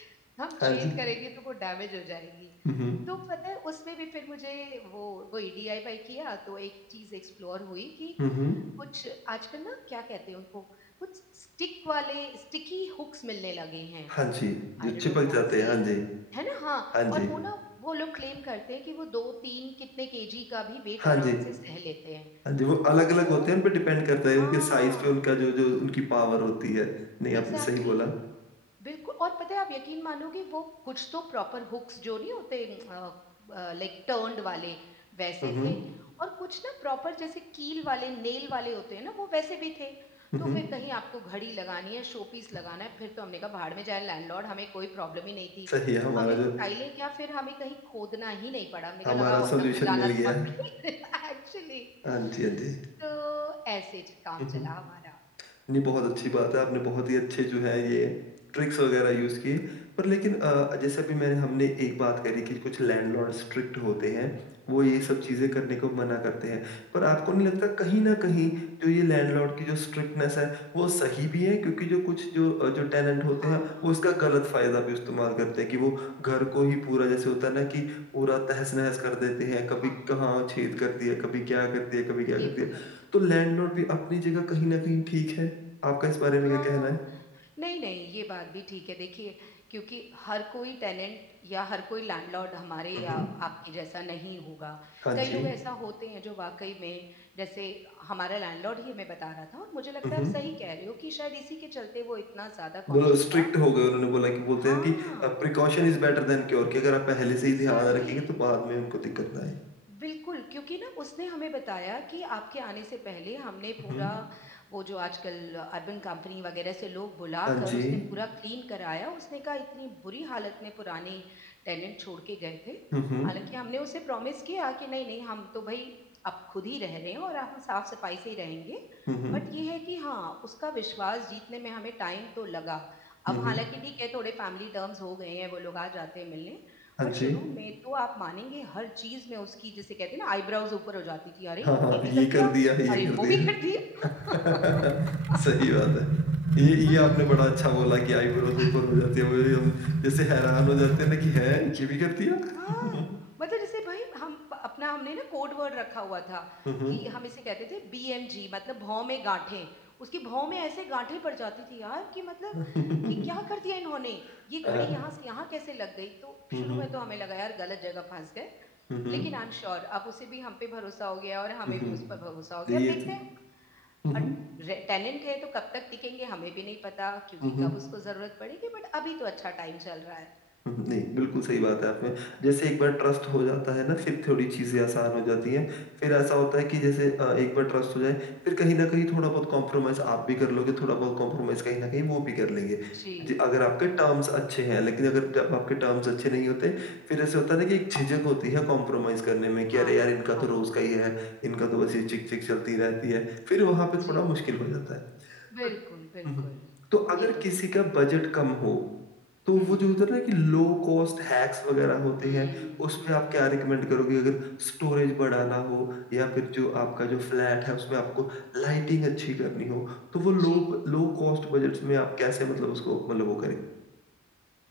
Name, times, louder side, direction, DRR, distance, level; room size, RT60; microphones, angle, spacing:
voice 1, 0.0-2.5 3.1-8.1 8.8-10.9 11.3-14.1 14.8-15.8 16.3-16.8 17.1-21.4 21.6-22.3 22.9-23.5 24.3-25.2 27.3-27.9 28.8-33.1 33.4-35.8 36.2-45.7 46.2-50.3 50.6-52.6 53.0-55.2 64.9-65.5 73.3-73.8 79.8-80.0 82.3-82.9 86.4-103.0 103.3-103.5 104.6-105.3 107.4-108.3 109.9-122.8 123.2-125.9 126.5-142.5 142.9-144.8 145.3-145.4 146.9-147.3 148.5-148.7 152.6-153.0 153.4-164.2 164.5-168.7 169.1-173.2 173.7-173.9 174.1-174.2 174.5-180.3 192.9-193.4 199.7-200.0 200.4-200.6 204.0-204.2 205.5-206.7 207.2-207.3 209.6-209.8 212.2-213.6 220.4-220.6, left 2 dB, 15° left, 7 dB, 0.6 m, -37 dB
voice 2, 0.6-0.9 2.6-3.0 8.2-8.6 14.1-16.0 16.9-17.3 21.0-21.4 22.4-26.9 27.2-28.1 35.4-35.7 40.3-40.6 45.7-46.5 49.0-50.5 52.0-52.8 54.4-54.7 55.7-58.1 58.5-64.3 64.7-82.7 83.1-85.5 85.8-87.0 92.9-93.3 95.0-95.5 100.0-100.3 102.9-104.9 105.2-109.6 113.9-114.1 117.5-118.0 122.9-123.3 129.1-129.4 133.3-133.6 137.0-137.4 141.6-143.5 144.5-144.9 145.4-146.0 146.6-152.5 152.8-153.0 156.7-157.0 162.5-163.3 164.6-165.0 166.5-166.8 168.9-169.3 171.7-172.0 172.7-172.9 174.0-174.3 177.4-177.7 180.7-205.0 205.3-205.5 206.2-206.4 206.9-208.8 209.5-223.5, left 2 dB, 60° left, 6 dB, 1.0 m, -26 dB
sound 1, 144.2-151.7, right 3 dB, 65° right, 0.5 m, -27 dB
17.0 x 8.3 x 2.5 m, 1.0 s
head